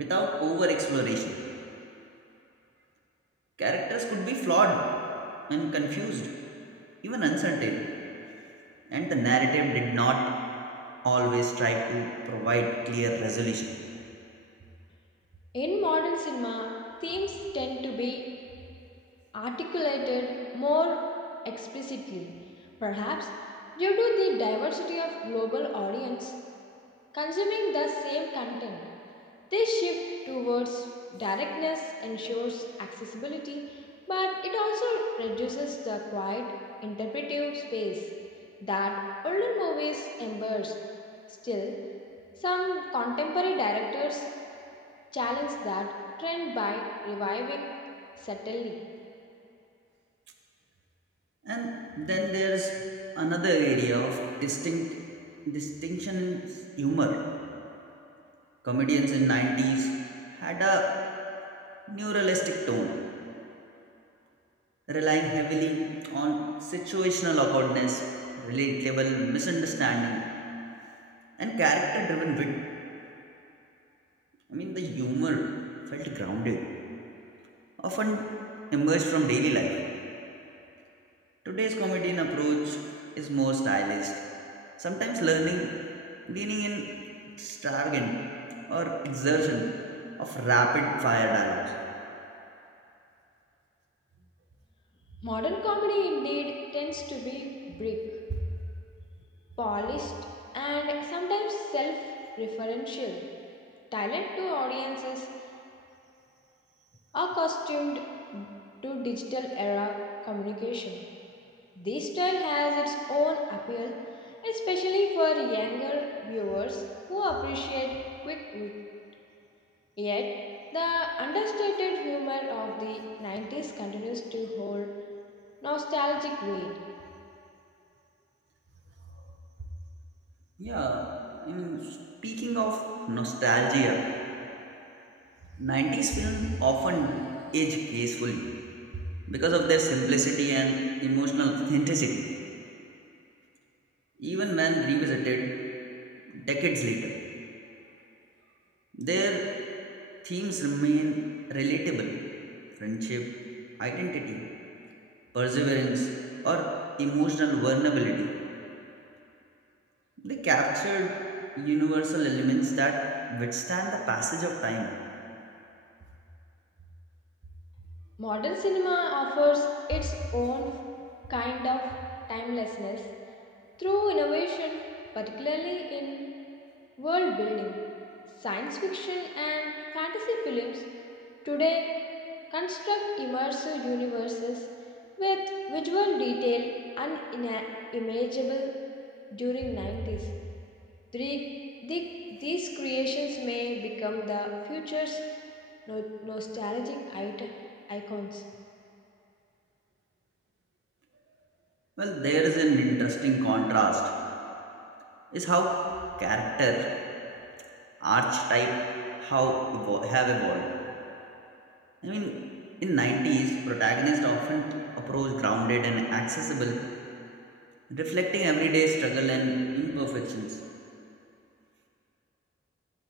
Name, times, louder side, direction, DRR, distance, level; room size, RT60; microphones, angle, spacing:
voice 1, 0.0-1.4 3.6-4.9 5.5-6.3 7.0-7.9 8.9-10.3 11.0-13.7 51.4-52.7 53.2-55.0 55.5-56.4 56.8-57.2 58.6-59.9 60.4-60.9 61.9-63.0 64.9-68.0 68.4-70.2 71.4-72.5 74.5-75.5 75.9-76.7 77.8-78.3 78.7-79.8 81.5-82.8 83.2-84.1 84.8-85.8 86.3-86.9 87.4-88.2 88.7-89.7 90.2-91.7 130.6-132.0 132.2-134.1 135.6-137.3 137.5-138.4 139.3-142.3 144.2-145.5 146.3-147.1 148.9-149.5 150.2-152.2 152.8-153.3 153.8-154.4 155.3-156.1 156.4-158.3 160.2-161.2 161.6-165.0 202.0-204.1 205.3-205.8 206.2-206.9 208.0-208.8 209.2-210.7 212.0-212.4 212.8-216.9 217.9-220.6, right 3 dB, 85° right, 3 dB, 0.6 m, -27 dB
voice 2, 15.5-16.7 17.0-18.2 19.3-21.0 21.4-22.3 22.8-23.3 23.8-26.3 27.1-28.8 29.5-33.8 34.1-36.4 36.8-38.0 38.6-39.0 39.2-40.7 41.4-41.8 42.4-44.3 45.1-45.9 46.2-47.7 48.2-48.8 95.2-98.0 99.6-100.1 100.5-102.0 102.4-103.2 103.9-105.3 107.1-108.0 108.3-108.5 108.8-109.9 110.3-111.0 111.8-113.9 114.4-116.8 117.1-117.9 118.2-118.7 120.0-120.3 120.7-124.9 125.6-126.7 168.2-170.8 171.3-171.9 172.3-173.0 173.8-174.8 175.1-176.3 177.0-177.8 178.4-180.8 181.4-181.9 182.5-184.6 185.2-186.7 187.0-187.6 187.9-188.7 189.3-190.3 191.1-191.4 191.8-192.1 192.4-195.2 195.9-197.5 197.9-198.4, left 2 dB, 30° left, 3 dB, 0.5 m, -30 dB
10.5 x 6.6 x 2.9 m, 2.8 s
head